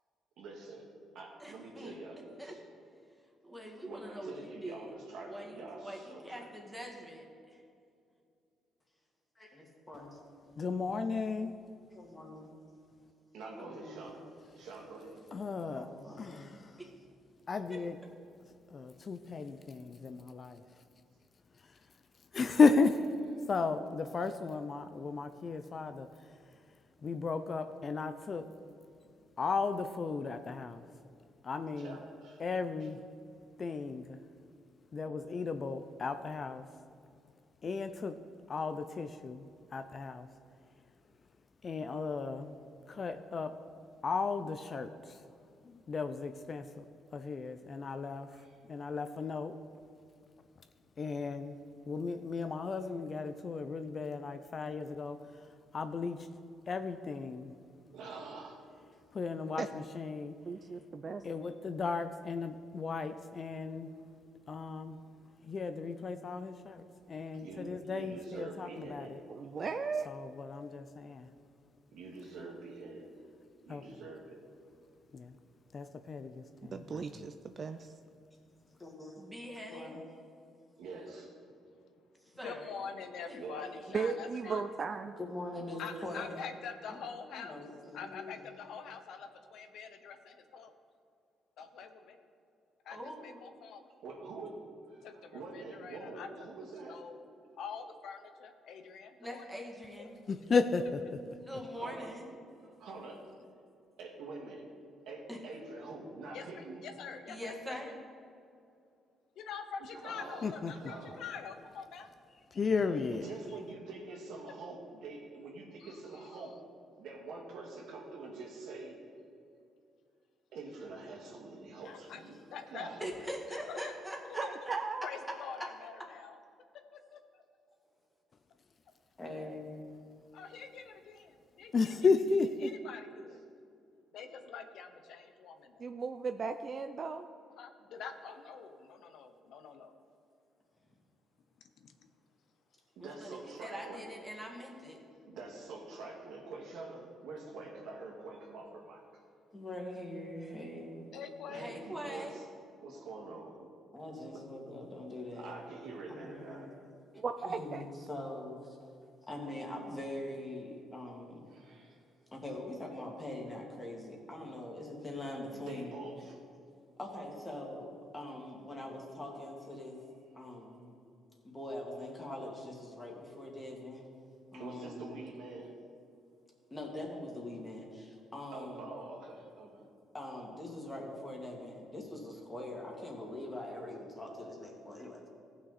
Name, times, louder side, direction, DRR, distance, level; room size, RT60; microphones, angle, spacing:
voice 1, 0.4-0.9 1.1-2.6 3.9-6.5 13.3-14.3 14.5-15.3 31.8-32.4 32.8-32.9 48.0-48.6 57.9-58.6 67.3-69.2 71.9-73.2 73.6-74.4 80.8-81.3 83.4-83.7 94.0-94.6 94.9-97.0 101.7-102.1 102.6-103.3 104.0-104.7 105.1-106.8 110.0-111.2 113.1-116.6 117.0-119.0 120.5-123.1 143.0-144.0 145.2-149.0 151.5-152.4 152.8-153.7 154.3-154.4 155.3-156.7 161.5-162.0 165.5-166.4 174.5-175.7 178.5-179.8, right 3 dB, 80° right, -1 dB, 2.0 m, -46 dB
voice 2, 1.4-2.0 2.4-2.6 3.4-4.9 5.3-7.2 17.7-17.8 79.2-80.1 82.4-82.7 83.3-83.4 92.9-93.4 99.2-100.2 101.4-102.4 105.3-105.4 107.3-108.0 123.0-124.8 143.0-145.0 151.5-152.4, equal, 5° right, 0 dB, 1.8 m, -43 dB
voice 3, 9.4-10.1 12.0-12.5 13.6-14.1 15.7-16.9 78.8-79.5 79.7-80.0 85.2-86.4 86.9-87.0 87.3-88.3 129.2-129.8 149.5-151.1 153.9-155.6 156.1-156.7 157.4-158.9 159.2-161.5 162.3-165.9 167.0-170.0 170.3-170.9 171.4-174.0 174.5-175.2 176.7-178.9 180.1-185.3, left 1 dB, 20° left, -1 dB, 2.2 m, -43 dB
voice 4, 10.6-11.5 15.3-15.8 16.2-16.6 17.5-17.9 18.7-20.6 22.3-23.0 23.5-26.1 27.0-28.4 29.4-30.8 31.4-32.0 32.4-33.0 33.6-34.2 34.9-36.6 37.6-38.2 38.5-39.4 39.7-40.3 41.6-42.6 42.9-43.5 44.0-45.2 45.7-46.8 47.1-48.3 48.7-49.5 51.0-51.6 51.9-55.2 55.7-56.2 56.7-57.5 59.1-60.4 61.2-63.9 64.5-65.0 65.4-69.2 70.1-71.3 73.7-73.8 75.1-75.3 75.7-77.3 100.3-100.8 101.3-101.4 110.4-110.7 112.5-113.2 131.7-132.7, left 4 dB, 40° left, 9 dB, 0.4 m, -34 dB
voice 5, 60.5-61.2 69.3-70.1 76.7-77.9 83.9-85.2 124.4-125.1 135.8-137.3 157.1-157.8, right 5 dB, 40° right, 8 dB, 0.4 m, -36 dB
voice 6, 82.4-84.6 85.8-87.6 87.9-90.7 91.6-92.2 92.8-93.8 95.0-96.3 96.9-97.2 97.6-99.4 100.0-100.1 100.8-100.9 106.3-106.4 106.8-107.8 109.4-112.1 115.8-115.9 116.2-116.4 121.8-122.2 122.5-123.2 123.5-123.9 124.2-124.7 125.0-126.4 126.9-127.4 130.3-132.1 132.6-133.4 134.1-135.9 137.6-140.0 141.8-141.9 151.1-151.7, left 6 dB, 75° left, 8 dB, 0.7 m, -45 dB
15.0 x 6.1 x 4.1 m, 2.4 s
cardioid pair, 95°, 0 cm